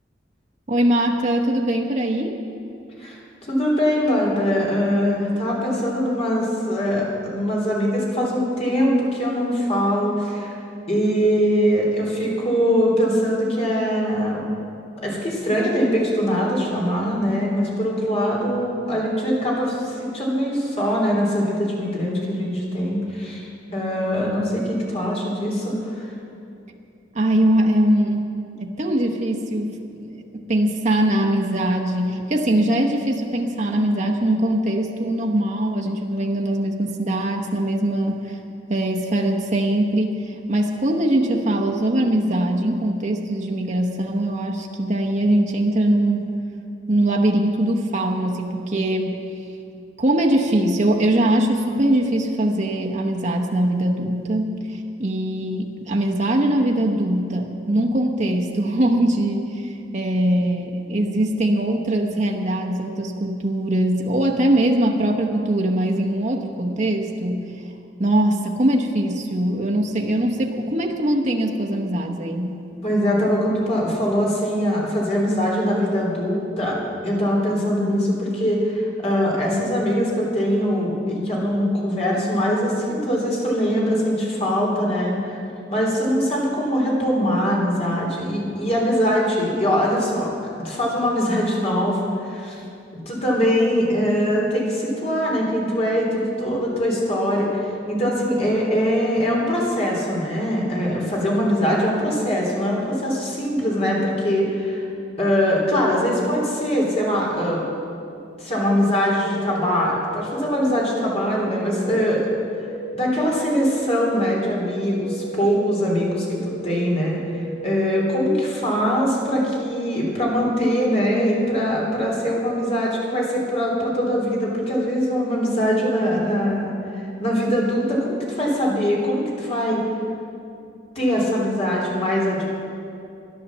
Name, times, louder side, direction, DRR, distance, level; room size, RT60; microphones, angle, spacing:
voice 1, 0.7-2.4 27.1-28.2 28.5-38.4 38.7-46.3 46.9-49.2 50.0-67.4 68.0-72.6, right 1 dB, 40° right, 1 dB, 0.9 m, -22 dB
voice 2, 3.5-10.6 10.9-14.5 15.0-23.5 23.7-26.1 72.8-76.8 77.0-85.4 85.7-90.3 90.6-92.6 93.1-104.9 105.2-107.6 108.4-112.2 112.9-117.2 117.6-129.8 131.0-132.5, equal, 35° left, -3 dB, 3.5 m, -22 dB
sound 1, 108.9-118.4, equal, 90° left, 2.6 m, -36 dB
13.0 x 10.5 x 7.3 m, 2.6 s
head